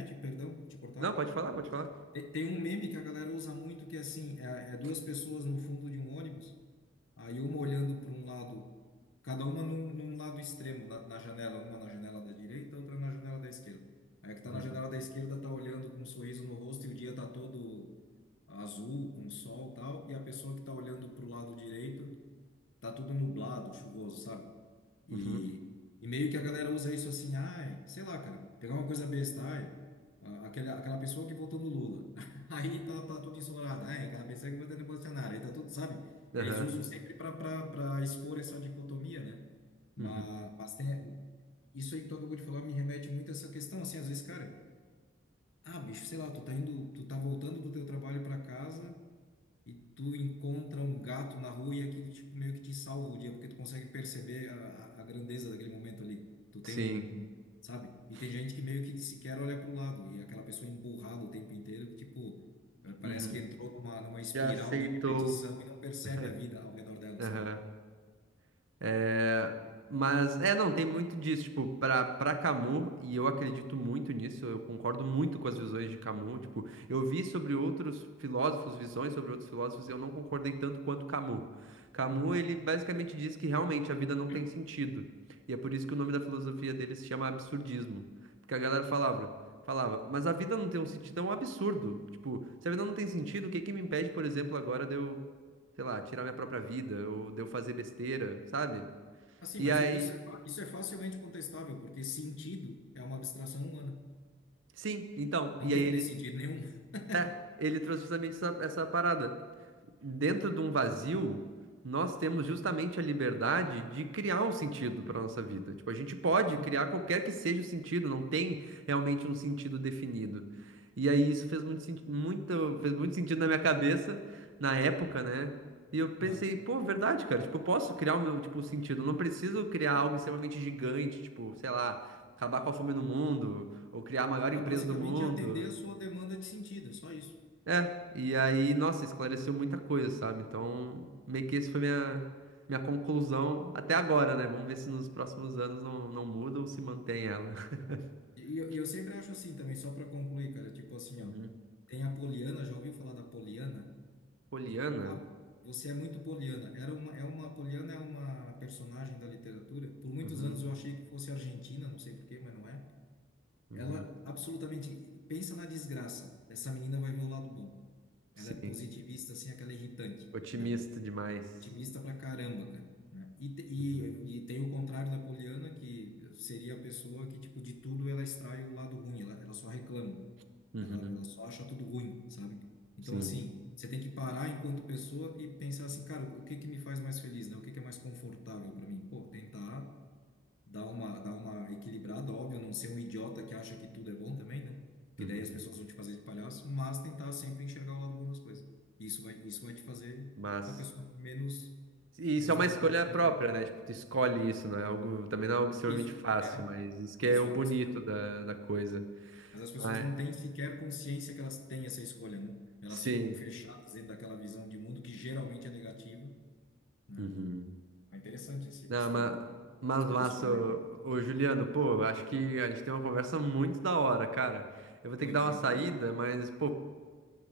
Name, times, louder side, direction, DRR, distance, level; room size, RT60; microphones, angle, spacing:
voice 1, 0.0-1.1 2.1-6.5 7.2-8.7 9.2-13.9 14.2-18.0 18.5-22.3 22.8-24.5 25.1-25.6 26.0-29.8 30.2-39.5 40.0-41.2 41.7-44.6 45.6-49.0 49.7-56.3 56.5-57.3 57.6-62.4 62.8-67.5 82.1-82.4 84.3-84.4 99.4-104.1 105.6-107.3 116.5-116.7 126.2-126.4 134.5-137.3 148.4-151.4 151.9-153.9 155.0-155.2 155.6-162.9 163.7-167.8 168.4-170.3 170.5-170.8 171.6-180.3 180.8-182.7 183.0-190.0 190.7-194.8 195.2-198.6 199.0-200.4 200.7-201.7 202.4-202.8 203.0-203.4 205.9-206.1 206.4-206.7 207.2-208.0 209.5-216.3 217.1-217.4 218.1-219.4 220.1-220.8 225.2-225.9, left 2 dB, 80° left, 7 dB, 1.0 m, -41 dB
voice 2, 1.0-1.9 14.5-14.6 25.2-25.4 36.3-36.7 40.0-40.2 56.6-57.0 63.0-63.4 64.3-65.4 66.2-66.3 67.2-67.6 68.8-69.5 69.9-81.4 81.9-85.0 85.5-88.0 88.5-89.3 89.7-95.2 95.8-98.9 99.6-100.1 104.8-106.1 107.1-107.3 107.6-109.4 110.0-111.4 111.8-120.4 121.0-125.5 125.9-132.0 132.4-133.7 133.9-135.7 137.7-142.2 142.7-148.0 151.2-151.5 154.5-155.2 160.2-160.6 163.7-164.0 168.4-168.7 170.5-171.4 180.7-181.1 183.1-183.3 195.2-195.4 200.4-200.7 202.2-209.0 209.3-209.5 209.8-210.1 212.9-213.3 217.2-217.7 218.9-219.5 219.8-224.6 225.0-226.7, right 3 dB, 80° right, 10 dB, 0.8 m, -33 dB
10.5 x 6.6 x 7.7 m, 1.5 s
head